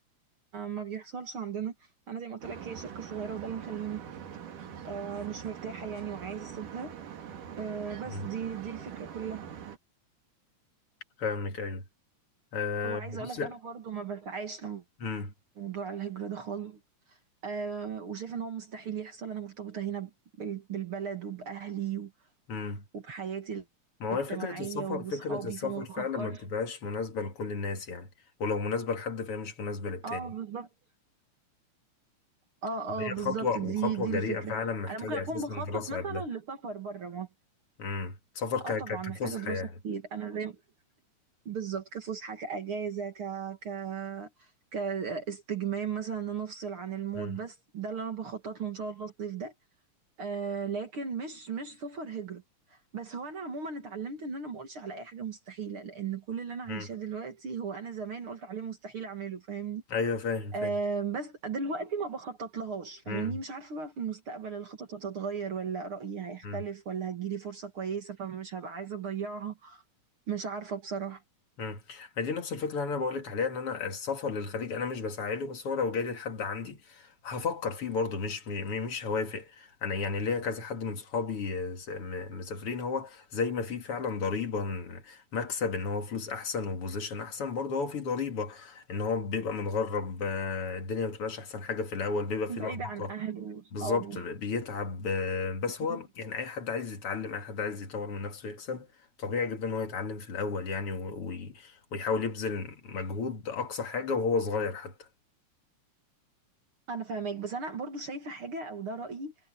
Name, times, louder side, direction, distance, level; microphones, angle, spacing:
voice 1, 0.5-1.7 2.1-4.0 4.8-6.9 7.6-9.5 12.8-14.8 15.6-16.8 17.4-20.1 20.4-22.1 22.9-23.6 24.1-26.4 30.0-30.7 32.6-34.5 34.9-37.3 38.6-40.6 41.5-49.5 50.2-52.4 52.9-59.8 60.5-69.8 70.3-71.2 92.5-94.2 95.9-96.0 106.9-109.3, right 6 dB, 45° right, 2.7 m, -36 dB
sound 1, 2.4-9.8, right 8 dB, 85° right, 3.7 m, -43 dB
voice 2, 11.2-11.8 12.5-13.5 15.0-15.3 22.5-22.8 24.0-28.1 28.4-30.2 33.0-36.2 37.8-39.7 47.1-47.4 56.7-56.9 59.9-60.7 63.1-63.4 66.4-66.6 71.6-93.1 93.7-98.9 99.2-105.1, left 4 dB, 45° left, 3.1 m, -33 dB
omnidirectional pair, 3.6 m